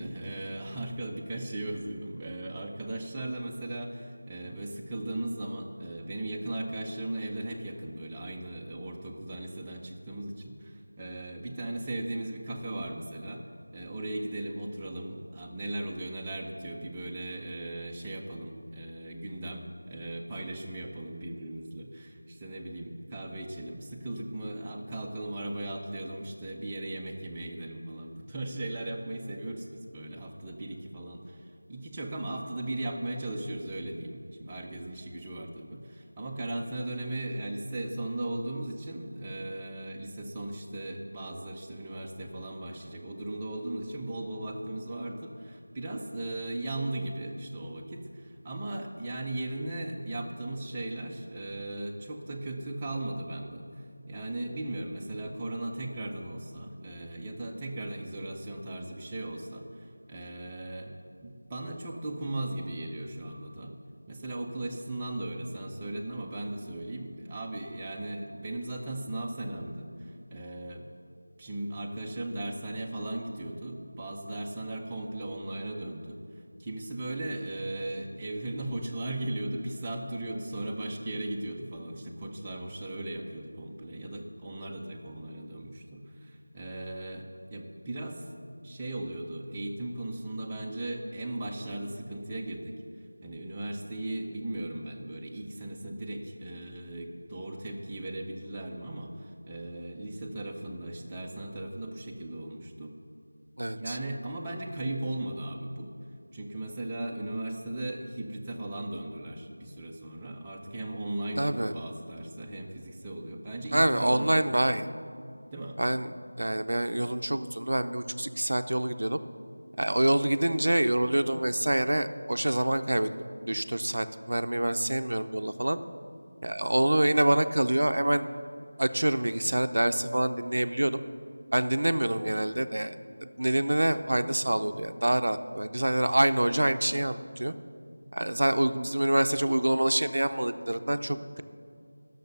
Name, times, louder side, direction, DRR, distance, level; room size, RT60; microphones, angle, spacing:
voice 1, 0.0-13.4 13.7-60.9 61.2-63.8 64.1-70.9 71.4-76.2 76.6-88.2 88.6-92.8 93.2-102.9 103.7-105.9 106.3-114.6 115.5-115.8, right 1 dB, 10° right, -1 dB, 0.5 m, -37 dB
voice 2, 103.6-104.0 111.3-111.7 113.7-114.9 115.8-119.2 119.8-123.1 123.5-125.8 126.4-128.2 128.8-131.0 131.5-133.0 133.2-137.5 138.1-141.4, right 1 dB, 65° right, 10 dB, 0.5 m, -26 dB
10.0 x 6.6 x 6.7 m, 2.3 s
figure-of-eight pair, 175°, 0 cm